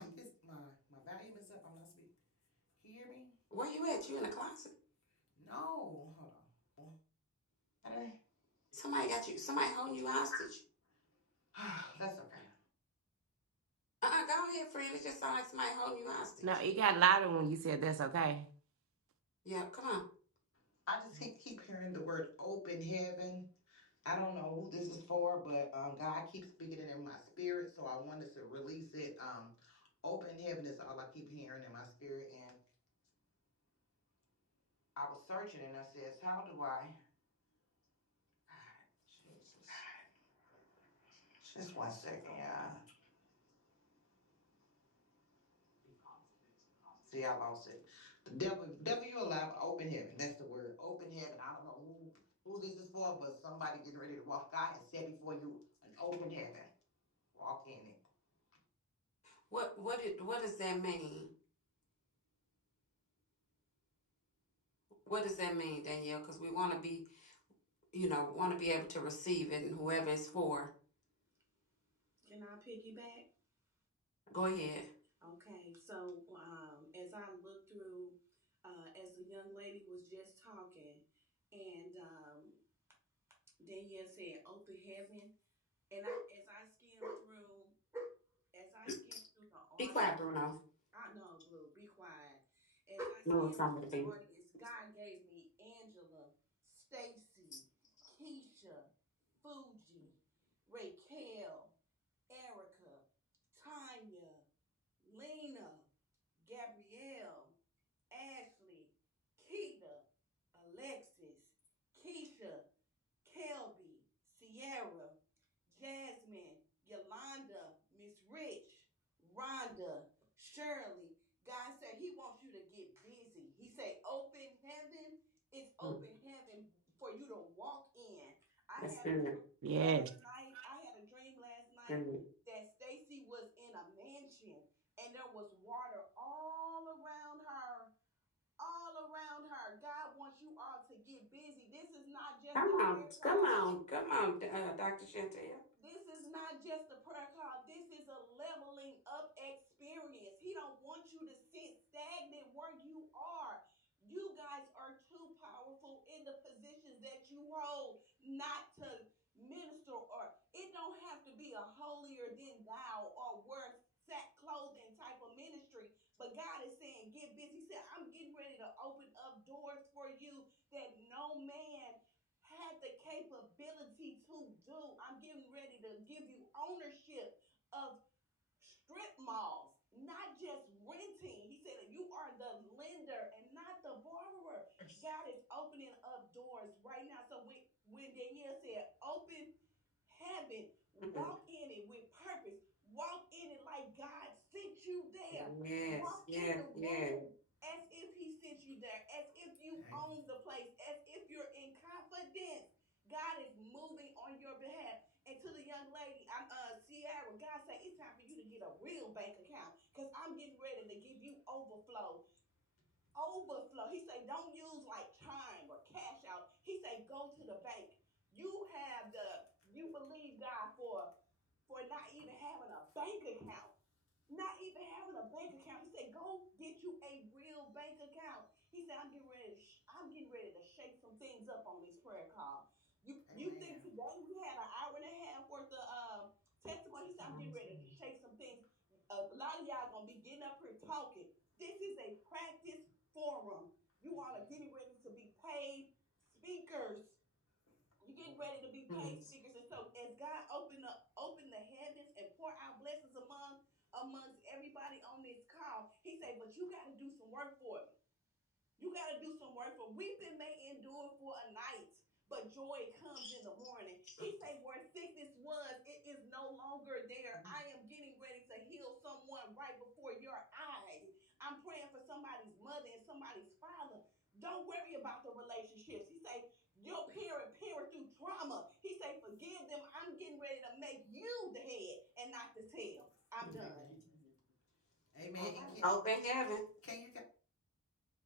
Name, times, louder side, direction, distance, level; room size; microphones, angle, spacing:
voice 1, 0.0-2.0 2.8-3.3 5.4-6.4 6.8-7.0 7.8-8.2 10.3-10.5 11.5-12.5 20.9-23.4 23.7-32.6 35.0-37.0 38.5-38.8 39.1-39.8 41.1-42.8 45.8-46.2 46.8-52.1 52.4-56.7 57.3-57.9 199.8-200.0 233.3-233.8 248.2-248.4 283.6-283.9 285.1-285.8 286.8-287.2, left 3 dB, 70° left, 1.2 m, -44 dB
voice 2, 3.5-4.7 8.7-10.3 14.0-16.4 19.4-20.0 39.7-40.0 59.2-61.3 65.1-67.3 67.9-70.7 74.3-74.9 88.9-89.0 89.8-90.5 93.3-94.1 125.8-126.0 129.0-129.3 131.9-132.2 142.5-145.6 191.0-191.3 195.4-196.0 196.3-197.2 237.3-237.5 248.9-249.1 263.2-263.3 283.5-283.6 285.4-286.6, equal, 35° left, 1.2 m, -38 dB
voice 3, 16.4-18.5 129.6-130.0, right 6 dB, 65° right, 0.4 m, -32 dB
voice 4, 72.2-73.2 75.2-78.1 78.6-81.0 81.5-82.6 83.6-85.3 85.9-88.1 88.5-90.1 90.9-93.6 94.0-96.3 96.7-97.6 98.0-98.9 99.4-100.1 100.7-101.7 102.3-103.0 103.5-104.4 105.0-105.8 106.4-107.5 108.1-108.9 109.4-110.0 110.5-111.3 111.9-112.6 113.2-114.0 114.4-115.1 115.7-118.8 119.2-120.1 120.4-121.1 121.4-125.1 125.5-128.3 128.7-129.4 129.7-132.0 132.5-134.6 135.0-137.9 138.6-142.6 142.9-143.6 145.8-149.5 149.8-153.6 154.0-157.9 158.2-159.0 159.3-160.3 160.5-163.7 164.1-165.9 166.2-170.4 170.7-171.9 172.4-177.3 177.7-177.9 178.6-184.6 184.9-187.6 187.8-189.5 190.1-190.6 190.9-192.5 192.8-195.5 195.8-197.3 197.6-202.6 203.0-204.9 205.3-212.2 213.1-217.8 218.3-221.1 221.7-223.7 224.3-228.4 228.7-232.6 233.0-236.3 236.6-238.6 239.1-241.2 241.6-242.8 243.1-243.7 244.0-245.9 246.4-247.0 248.0-253.5 253.9-257.9 258.8-261.8 262.3-274.0 274.3-283.1 283.3-283.9, right 1 dB, 15° right, 1.1 m, -51 dB
4.4 x 3.3 x 2.3 m
head